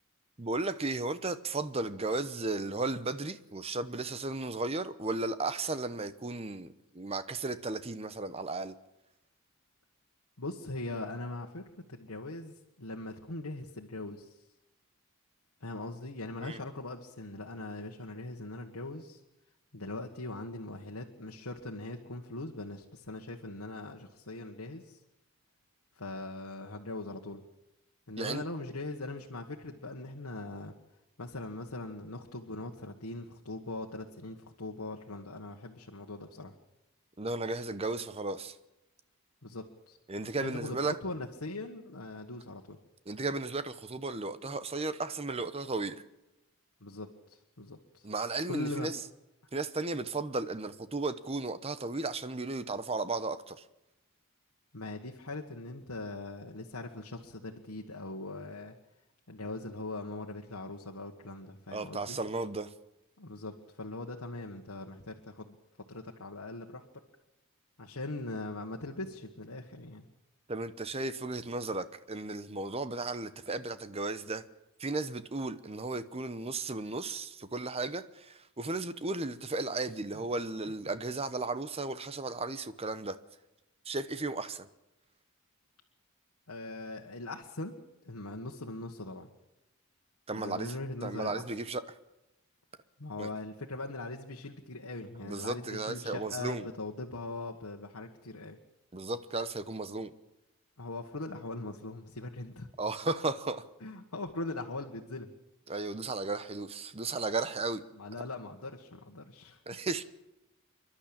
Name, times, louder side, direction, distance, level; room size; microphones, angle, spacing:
voice 1, 0.4-8.7 16.4-16.6 28.2-28.5 37.2-38.6 40.1-41.0 43.1-46.0 48.0-49.0 49.5-53.7 61.7-62.7 70.5-74.4 74.8-83.2 83.8-84.7 90.3-90.8 91.0-92.0 93.2-93.3 95.2-96.7 98.9-100.1 102.8-103.6 105.7-107.8 109.7-110.0, right 3 dB, 25° right, 0.9 m, -35 dB
voice 2, 10.4-11.6 11.9-14.4 15.6-19.2 19.7-25.0 25.9-27.4 28.1-30.7 31.2-36.5 39.4-40.0 40.4-42.8 46.8-48.1 48.5-48.9 54.7-58.8 59.3-62.2 63.2-65.6 65.9-66.8 67.8-70.1 80.1-80.2 86.5-87.8 88.0-89.3 90.3-91.4 93.0-98.6 100.8-102.7 103.8-105.3 108.0-109.6, left 2 dB, 85° left, 1.5 m, -41 dB
28.5 x 11.5 x 8.8 m
head